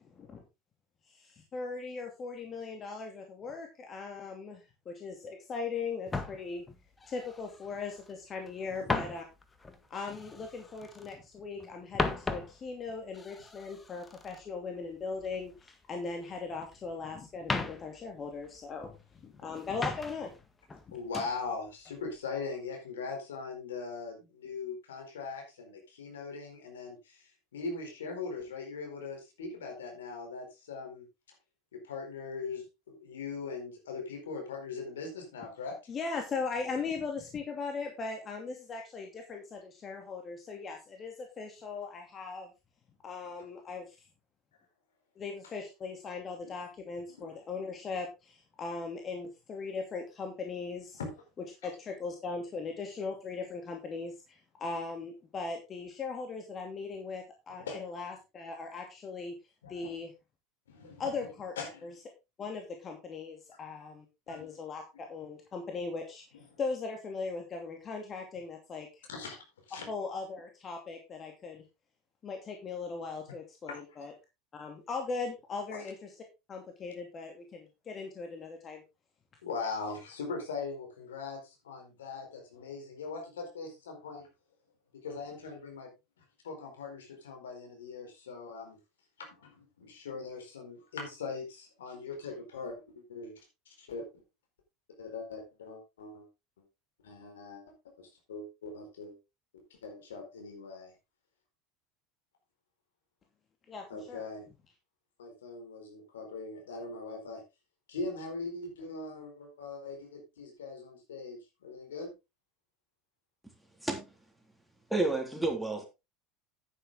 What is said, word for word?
thirty or forty million dollars worth of work, um, which is exciting. That's pretty typical for us at this time of year, but uh, I'm looking forward to next week. I'm headed to a keynote in Richmond for Professional Women in Building, and then headed off to Alaska to meet with our shareholders. So um, got a lot going on. Wow, super exciting. Yeah, congrats on the new contracts and the keynoting, and then meeting with shareholders, right? You're able to speak about that now. That's um, your partners, you and other people are partners in the business now, correct? Yeah, so I am able to speak about it, but um, this is actually a different set of shareholders. So yes, it is official. I have, um, I've, they've officially signed all the documents for the ownership um, in three different companies, which trickles down to an additional three different companies. Um, but the shareholders that I'm meeting with uh, in Alaska are actually the other partners, one of the companies um, that is an Alaska-owned company, which those that are familiar with government contracting, that's like a whole other topic that I could, might take me a little while to explain, but um, all good, all very interesting, complicated, but we can get into it another time. Wow, super exciting. Well, congrats on that. That's amazing. Yeah, we'll have to touch base at some point because I am trying to bring my book on partnerships home by the end of the year. So um, I'm sure there's some insights on your type of partnership that I don't have. So we'll have to catch up anyway. Yeah, for okay. Sure. My phone wasn't cooperating. That or my Wi-Fi. Jim, how are you doing while I get these guys on stage? Everything good? Hey, Lance, I'm doing well.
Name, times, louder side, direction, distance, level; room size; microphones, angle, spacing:
voice 1, 0.0-0.4 1.0-6.6 7.1-9.2 9.9-18.9 19.2-20.3 20.9-21.0 35.9-42.5 43.0-44.0 45.2-51.0 51.4-59.3 59.7-60.1 61.0-62.1 62.4-66.2 66.6-69.1 69.7-71.6 72.2-74.1 74.5-76.2 76.5-78.8 103.7-104.2, left 4 dB, 35° left, 2.7 m, -39 dB
sound 1, 6.1-8.1 8.4-11.2 11.6-15.8 16.1-17.0 17.3-19.1 19.5-20.4 20.7-21.4 21.9-22.2, left 3 dB, 20° left, 1.8 m, -38 dB
voice 2, 20.9-31.1 31.7-35.8 46.4-46.5 47.1-47.2 51.0-51.1 57.6-57.8 59.6-59.9 60.7-61.1 61.6-61.8 64.3-64.5 69.1-69.4 69.7-69.9 73.7-73.8 75.7-75.8 79.4-84.3 84.9-85.9 86.4-88.8 89.2-93.4 93.7-94.0 95.0-96.3 97.0-97.6 98.0-99.1 99.8-100.9 103.9-104.5 105.2-107.4 107.9-112.1, left 4 dB, 80° left, 4.5 m, -40 dB
voice 3, 113.8-114.2 114.9-115.8, right 2 dB, ahead, 3.6 m, -30 dB
10.0 x 9.7 x 3.7 m
hypercardioid pair, 75°, 0 cm